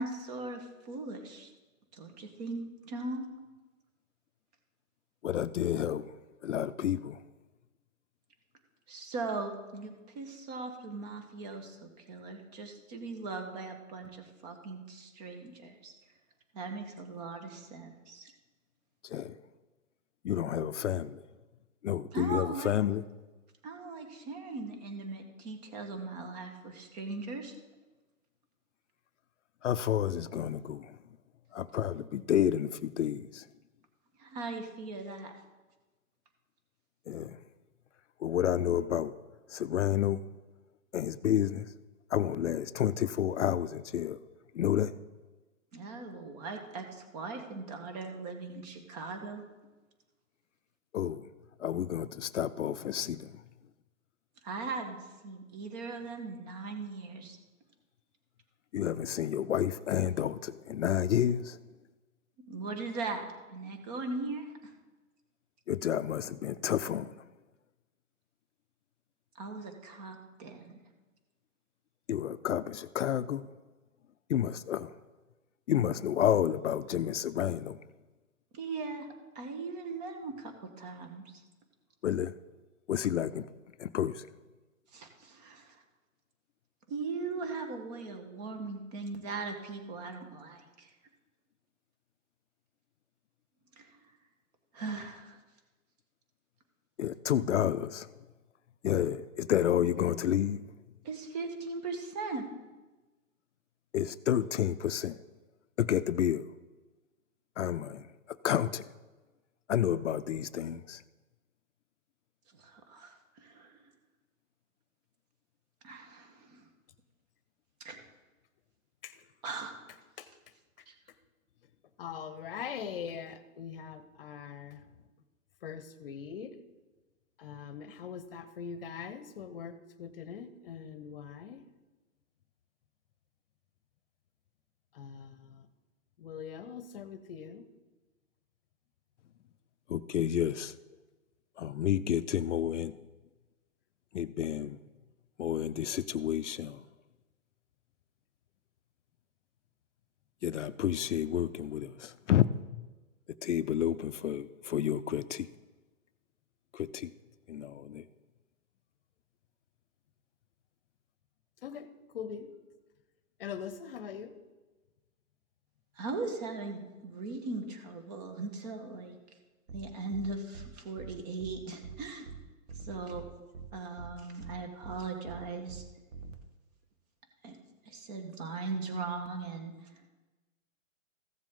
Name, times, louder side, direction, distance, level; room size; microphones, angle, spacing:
voice 1, 0.0-1.5 1.9-3.3 8.9-15.9 16.5-18.3 22.1-22.7 23.6-27.6 34.2-35.3 45.7-49.4 54.4-57.4 62.5-64.7 69.4-70.6 78.5-79.1 79.3-81.4 84.9-85.8 86.9-90.9 93.8-93.9 94.7-95.4 101.0-102.5 112.5-113.8 115.8-116.6 117.8-118.0 119.4-119.7 120.9-121.0 166.0-169.1 169.7-172.3 172.8-173.2 173.7-175.8 177.4-177.6 177.8-179.9, right 3 dB, 30° right, 1.5 m, -39 dB
voice 2, 5.2-6.1 6.4-7.2 19.0-19.4 20.2-21.2 21.8-23.0 29.6-31.0 31.5-33.5 37.1-37.4 38.2-39.2 39.5-40.2 40.9-41.7 42.1-44.2 44.5-44.9 50.9-51.3 51.6-53.4 58.7-61.6 65.7-67.2 72.1-73.5 74.3-74.9 75.7-77.8 82.0-82.3 82.9-83.5 83.8-84.3 97.0-98.1 98.8-100.6 103.9-105.2 105.8-106.4 107.6-108.8 109.7-111.0 139.9-140.8 141.6-143.0 144.1-144.8 145.4-146.8 150.4-152.5 153.4-155.5 156.7-157.1 157.5-158.0, left 10 dB, 65° left, 0.6 m, -30 dB
voice 3, 122.0-124.8 125.6-126.6 127.4-131.6 134.9-135.7 136.2-137.6 161.6-161.9 162.1-162.5 163.4-164.3, left 7 dB, 45° left, 0.9 m, -42 dB
sound 1, 169.7-169.8 170.1-170.2 170.5-170.7 171.0-171.1 171.4-171.5 171.8-172.0 172.3-172.4 172.7-173.2 173.5-173.7 174.0-174.1 174.4-174.5 174.8-175.0 175.3-175.4 175.7-175.8 176.1-176.3, right 5 dB, 70° right, 1.5 m, -44 dB
15.0 x 7.3 x 3.8 m
hypercardioid pair, 150°, 40 cm